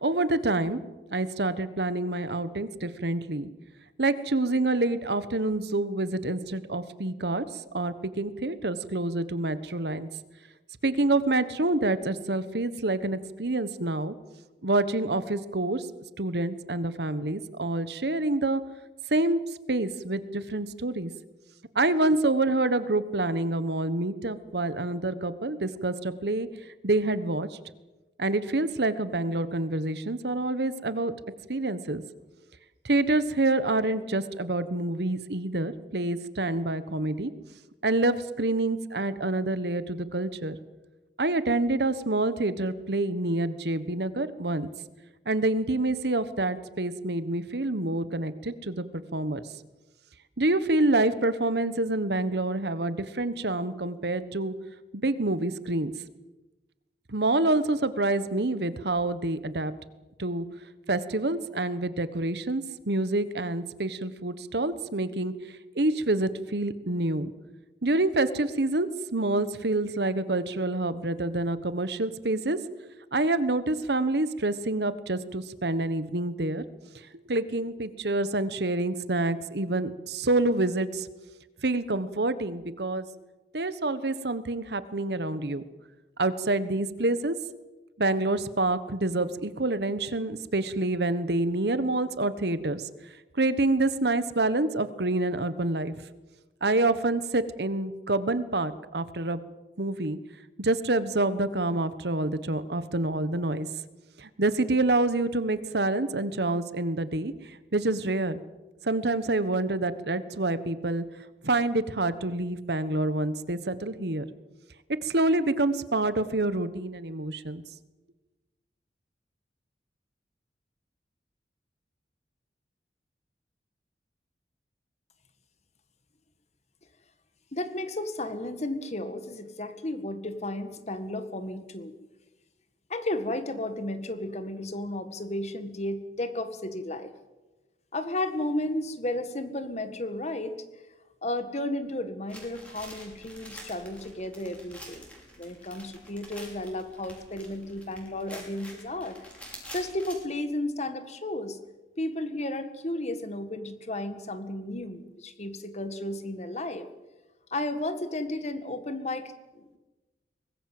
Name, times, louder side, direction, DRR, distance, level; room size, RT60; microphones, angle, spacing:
voice 1, 0.0-0.8 1.1-3.5 4.0-10.1 10.8-14.1 14.6-15.9 16.2-18.6 19.1-19.4 19.7-21.1 21.7-26.5 26.8-27.5 28.2-31.1 31.5-32.0 32.8-37.3 37.8-40.6 41.2-44.7 45.3-49.4 50.4-54.5 54.9-55.9 57.1-59.7 60.2-60.4 60.9-65.3 65.7-67.3 67.8-72.6 73.1-76.6 77.3-81.1 81.6-83.1 83.5-85.6 86.2-87.3 88.0-92.9 93.4-96.0 96.6-99.4 99.8-100.2 100.6-103.7 104.2-107.3 107.7-108.4 108.8-111.0 111.4-114.3 115.0-117.6, right 2 dB, 65° right, 14 dB, 1.3 m, -27 dB
voice 2, 127.5-131.9 132.9-137.1 137.9-140.6 141.2-145.0 145.4-149.2 149.7-151.6 152.0-156.9 157.5-159.8, left 1 dB, 40° left, 11 dB, 1.8 m, -33 dB
sound 1, 142.3-150.1, equal, 5° left, 5.8 m, -47 dB
24.0 x 20.0 x 7.8 m, 1.1 s
head